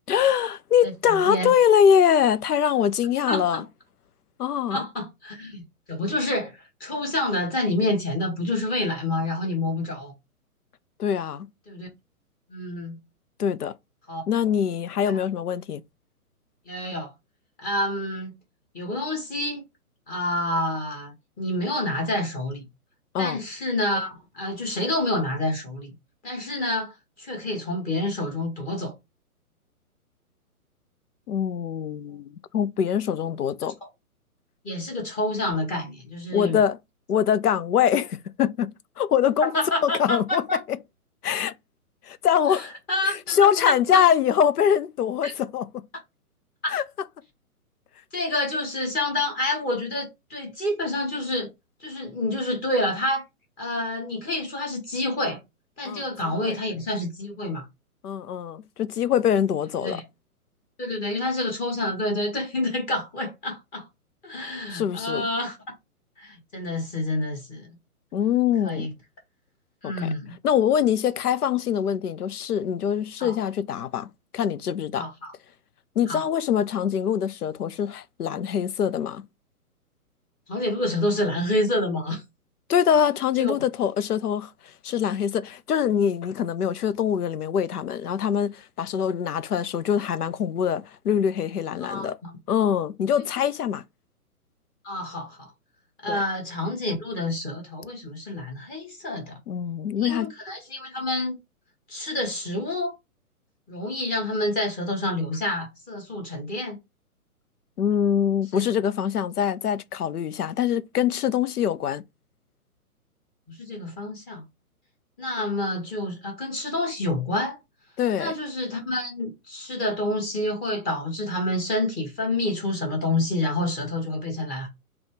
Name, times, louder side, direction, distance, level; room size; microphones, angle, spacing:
voice 1, 0.1-3.6 4.4-4.9 11.0-11.5 13.4-13.7 14.3-15.8 23.1-23.4 31.3-33.8 36.3-36.8 37.1-39.5 39.8-40.6 41.2-41.5 42.0-42.7 43.3-45.8 46.7-46.8 55.8-56.1 56.4-56.6 58.0-60.0 64.4-65.3 68.1-68.9 69.8-70.1 70.4-74.1 74.3-75.1 76.0-79.2 82.7-84.5 84.8-92.2 92.5-93.8 96.1-96.2 99.5-100.3 107.8-112.0 118.0-118.3, left 8 dB, 80° left, 0.6 m, -23 dB
voice 2, 0.8-1.5 3.3-3.6 4.7-5.6 5.9-10.1 11.7-11.9 12.5-13.0 14.1-14.2 16.7-17.1 17.6-18.3 18.7-19.6 20.1-22.7 23.2-25.9 26.2-28.9 33.6-33.7 34.6-36.6 39.4-40.6 42.9-44.0 45.2-45.3 46.6-46.8 48.1-51.5 51.8-53.2 53.6-55.4 55.8-57.7 59.8-60.0 60.8-63.9 64.2-65.6 66.2-67.8 68.6-68.9 69.8-70.4 73.2-73.3 74.9-75.3 76.1-76.2 80.5-82.2 83.4-83.5 91.8-92.3 94.8-95.5 96.0-99.4 100.0-101.4 101.9-102.9 103.7-106.8 108.5-108.7 113.5-114.4 115.2-117.6 118.2-124.7, left 1 dB, 20° left, 1.4 m, -28 dB
4.0 x 2.3 x 4.5 m
hypercardioid pair, 130°, 45 cm